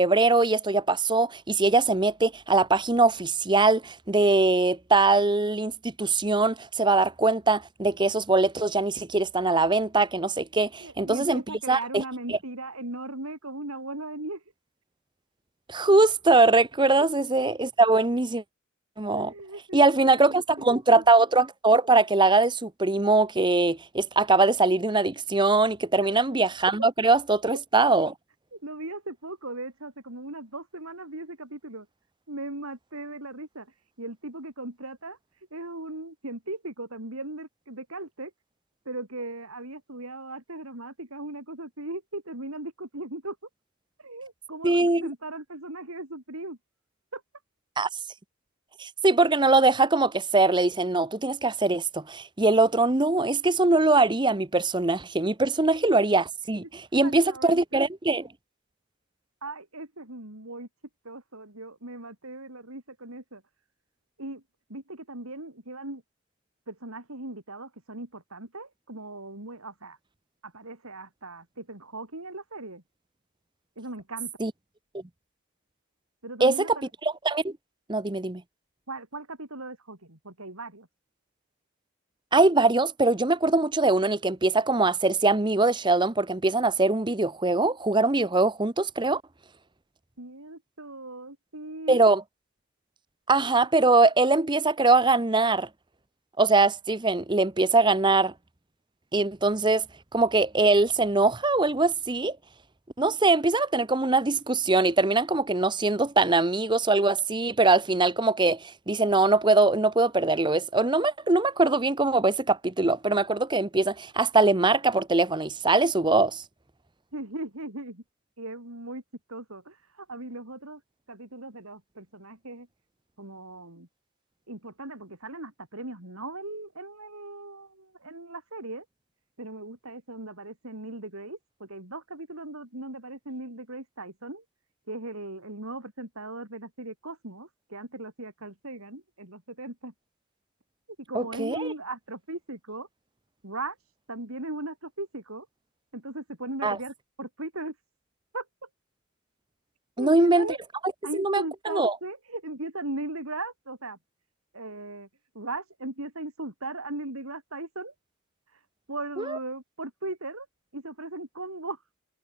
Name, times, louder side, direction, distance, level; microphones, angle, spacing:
voice 1, 0.0-11.4 11.7-12.0 12.3-12.4 15.7-18.4 19.0-19.3 19.7-28.1 44.6-45.1 47.8-47.9 48.8-58.3 74.4-74.5 76.4-77.5 77.9-78.4 82.3-89.2 91.9-92.2 93.3-95.7 96.4-98.3 99.1-99.8 100.1-102.4 103.0-116.4 141.1-141.7 146.6-146.8 150.0-150.5 151.1-151.4 151.7-151.9 159.2-159.4, right 3 dB, 20° right, 0.8 m, -22 dB
voice 2, 10.8-14.4 17.0-17.1 19.1-21.0 26.0-26.4 26.8-26.9 27.4-27.6 28.5-31.9 32.3-33.7 34.0-38.3 38.8-43.4 44.0-46.6 47.1-47.2 57.0-57.8 59.4-60.7 61.0-63.4 64.2-64.4 64.7-66.0 66.7-70.0 70.4-72.8 73.8-74.3 76.2-76.9 78.9-80.9 90.2-92.0 117.1-118.0 118.4-119.0 119.3-120.8 121.1-122.7 123.2-123.9 124.5-128.8 129.4-134.4 134.9-139.9 141.1-142.9 143.4-143.8 144.1-145.5 145.9-147.7 148.3-148.7 150.0-150.6 151.0-154.0 154.5-155.1 155.3-157.9 158.5-158.6 158.9-160.5 160.7-161.8, right 2 dB, 75° right, 4.8 m, -38 dB
head